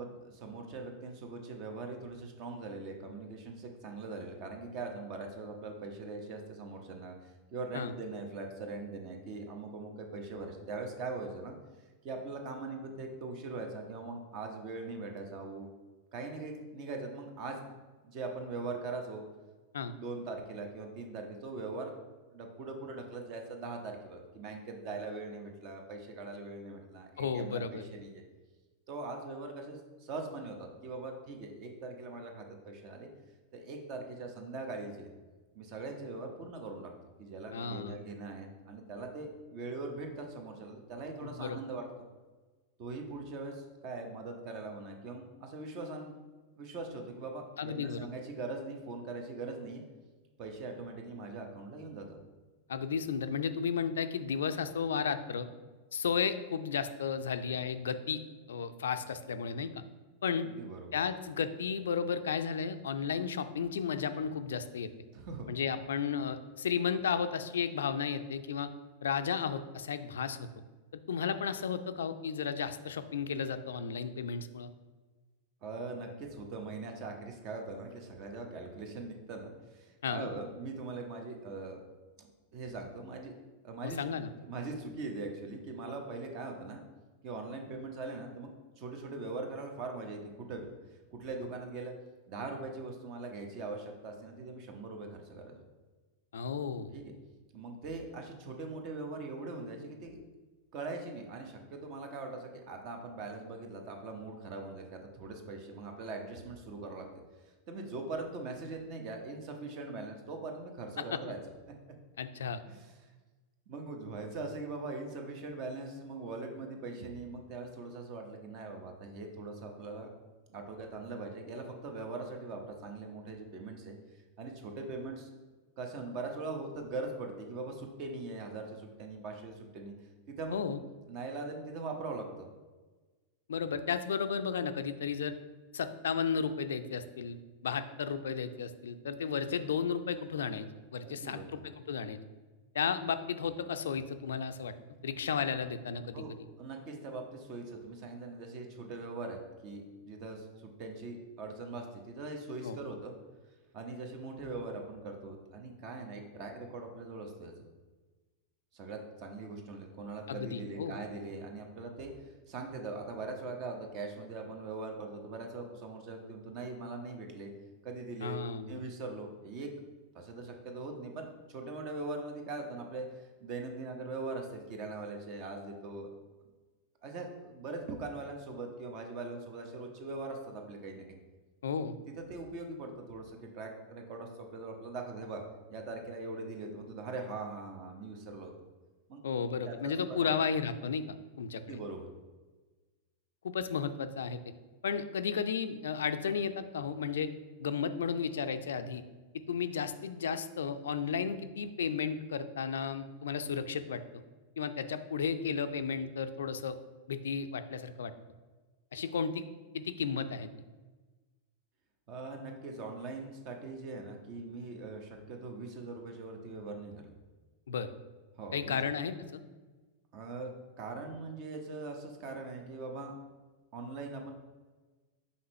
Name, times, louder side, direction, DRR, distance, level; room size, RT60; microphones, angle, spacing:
voice 1, 0.0-11.5 12.0-15.7 16.1-17.7 18.0-19.2 20.0-21.9 22.3-28.2 28.9-33.1 33.5-35.1 35.5-36.9 37.2-41.8 42.8-46.1 46.6-49.8 50.4-52.2 60.4-60.9 65.1-65.5 75.6-81.8 82.2-83.3 83.6-84.0 84.4-86.8 87.2-90.7 91.1-91.9 92.3-95.6 96.9-97.1 97.5-100.2 100.7-107.1 107.7-111.4 111.7-111.8 112.7-113.1 113.7-120.1 120.5-123.9 124.4-125.3 125.8-129.9 130.3-130.6 131.1-132.5 141.0-141.6 146.1-146.3 146.6-153.1 153.7-157.5 158.7-167.5 167.8-169.7 170.1-176.1 177.0-181.1 182.1-185.4 185.7-188.5 189.1-189.2 189.6-190.3 191.6-192.1 212.1-217.0 218.4-218.8 220.1-223.1 223.7-224.3, right 3 dB, 40° right, 3 dB, 1.0 m, -41 dB
voice 2, 27.2-27.8 37.5-38.0 41.2-41.6 47.6-48.1 52.7-55.5 55.9-58.2 58.5-59.8 60.2-60.5 60.9-64.9 65.5-68.7 69.0-70.5 71.1-74.7 80.0-80.3 83.8-84.3 96.3-96.9 112.2-112.6 130.5-130.8 133.5-135.3 135.7-137.4 137.6-140.7 140.9-142.2 142.7-144.7 145.0-146.2 152.6-152.8 160.3-161.0 168.2-168.7 181.6-182.0 189.2-191.8 193.4-194.4 194.8-197.3 197.6-199.0 199.5-204.2 204.6-206.8 207.1-208.1 208.9-209.4 209.7-210.5 217.7-217.9 218.5-219.4, left 6 dB, 65° left, 11 dB, 0.4 m, -33 dB
5.6 x 5.4 x 3.2 m, 1.3 s
figure-of-eight pair, 90°, 0 cm